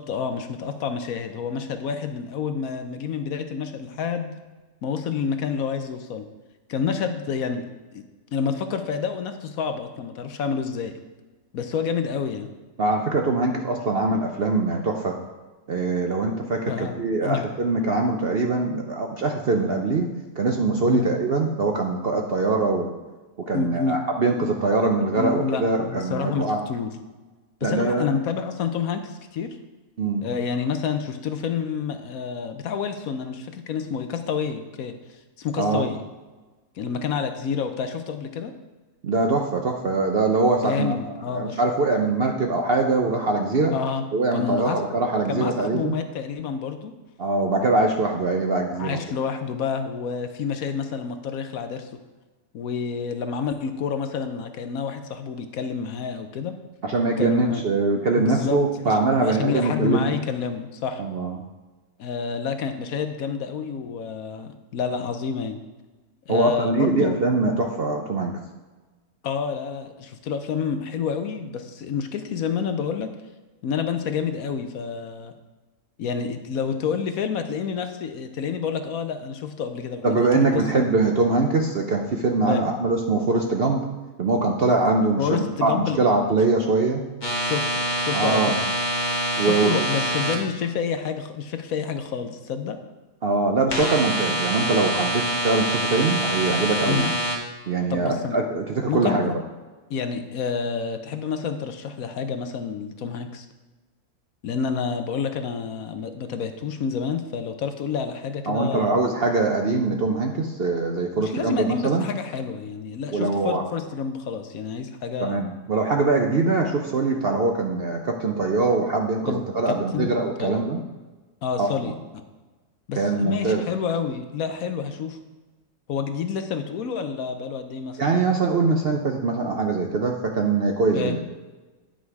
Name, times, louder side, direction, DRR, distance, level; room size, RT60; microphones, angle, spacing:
voice 1, 0.0-4.3 4.8-6.3 6.7-8.0 8.3-10.9 11.5-12.5 16.7-17.4 20.9-21.1 23.5-24.0 25.2-26.9 27.6-29.6 30.2-36.0 36.8-38.5 40.6-41.6 43.7-44.0 44.3-44.8 45.3-46.9 48.7-51.9 52.5-56.6 57.2-57.6 58.1-58.6 58.8-61.0 62.0-65.6 66.3-67.2 69.2-73.1 73.6-75.3 76.0-80.9 82.4-82.6 85.2-86.0 87.4-88.7 89.4-92.8 96.8-97.1 97.9-98.4 98.9-99.3 99.9-103.5 104.4-108.9 111.2-115.4 119.2-120.1 120.4-120.6 121.4-121.9 122.9-125.2 125.9-128.1 130.9-131.2, left 6 dB, 65° left, 8 dB, 1.1 m, -29 dB
voice 2, 12.8-15.2 15.7-20.1 20.4-22.9 23.5-26.6 27.6-28.1 30.0-30.2 35.6-35.9 39.0-40.9 41.3-43.7 44.1-46.0 47.2-49.0 56.8-60.1 61.0-61.4 66.3-68.3 80.0-83.9 84.2-87.0 88.1-88.6 89.4-89.8 93.2-97.1 97.7-99.4 108.5-112.1 113.1-113.6 115.2-120.8 121.6-121.9 123.0-123.7 128.0-131.2, right 3 dB, 55° right, 2 dB, 0.7 m, -23 dB
sound 1, 87.2-90.3 93.7-97.4, equal, 30° left, 1.4 m, -25 dB
9.8 x 6.3 x 4.7 m, 1.2 s
omnidirectional pair, 1.7 m